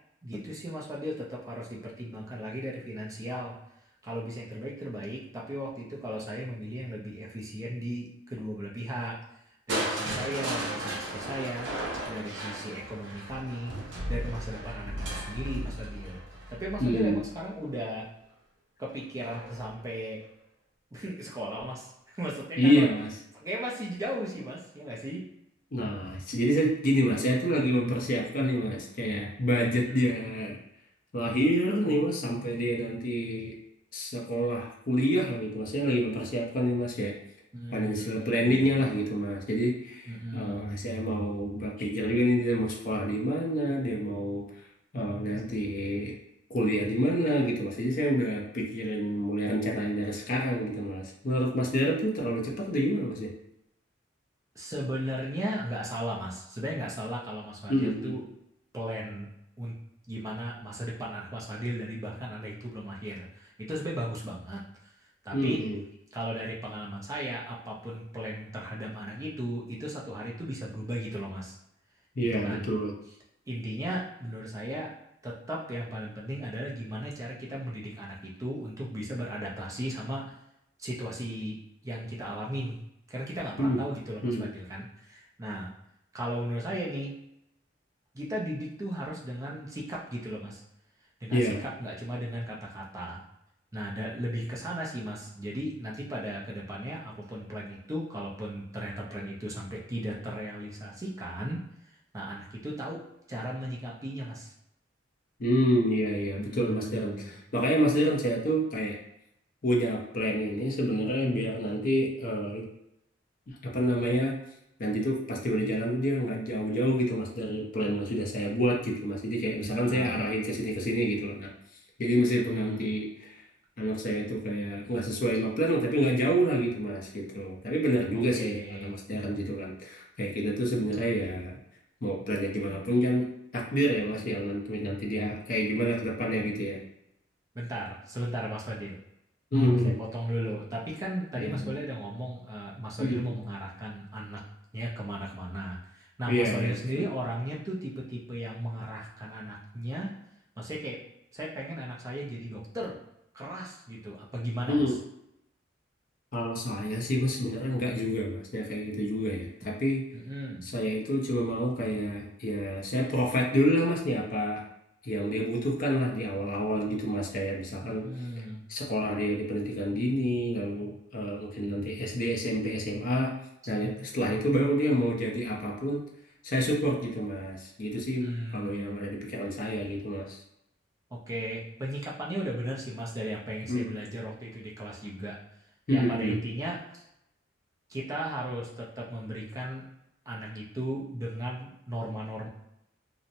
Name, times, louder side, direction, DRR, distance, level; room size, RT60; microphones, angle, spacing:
voice 1, 0.2-3.6 4.0-9.2 9.7-11.7 12.1-13.7 14.1-16.2 16.5-18.1 18.8-20.2 20.9-22.9 23.3-25.3 29.8-30.1 37.5-38.8 40.1-40.7 54.6-58.2 58.7-59.3 59.6-59.8 60.1-64.6 65.2-65.6 66.1-71.6 72.3-72.7 73.5-74.9 75.2-80.2 80.8-81.6 81.8-82.8 83.1-85.7 86.1-87.2 88.1-90.6 91.2-91.5 91.8-93.2 93.7-101.6 102.1-103.0 103.3-104.5 106.5-107.3 119.5-120.2 122.3-122.9 128.1-129.0 137.5-139.0 139.5-144.4 144.7-150.1 150.6-151.0 151.3-152.9 153.3-154.8 160.1-160.7 167.8-168.6 178.2-179.1 181.1-185.4 185.9-187.0 187.9-189.8 190.3-192.5, equal, 20° right, -3 dB, 0.5 m, -36 dB
Crushing, 9.7-17.6 19.2-19.7 20.2-20.3, right 1 dB, 70° right, 0.6 m, -35 dB
voice 2, 16.8-17.2 22.6-23.1 25.7-30.6 31.1-33.5 33.9-37.1 37.7-44.4 44.9-46.1 46.5-53.3 57.7-58.1 65.3-65.8 72.2-72.9 83.6-83.8 84.2-84.4 91.3-91.6 105.4-109.0 109.6-112.6 113.6-114.4 114.8-121.5 122.0-123.3 123.8-131.6 132.0-133.2 133.5-136.8 139.5-140.0 141.4-141.7 143.0-143.2 146.3-147.0 154.7-154.9 156.3-160.0 160.6-164.6 165.0-168.0 168.7-173.3 173.7-176.0 176.4-180.4 183.7-183.9 185.9-186.4, equal, 50° left, -1 dB, 0.5 m, -28 dB
2.7 x 2.0 x 2.6 m, 0.79 s
head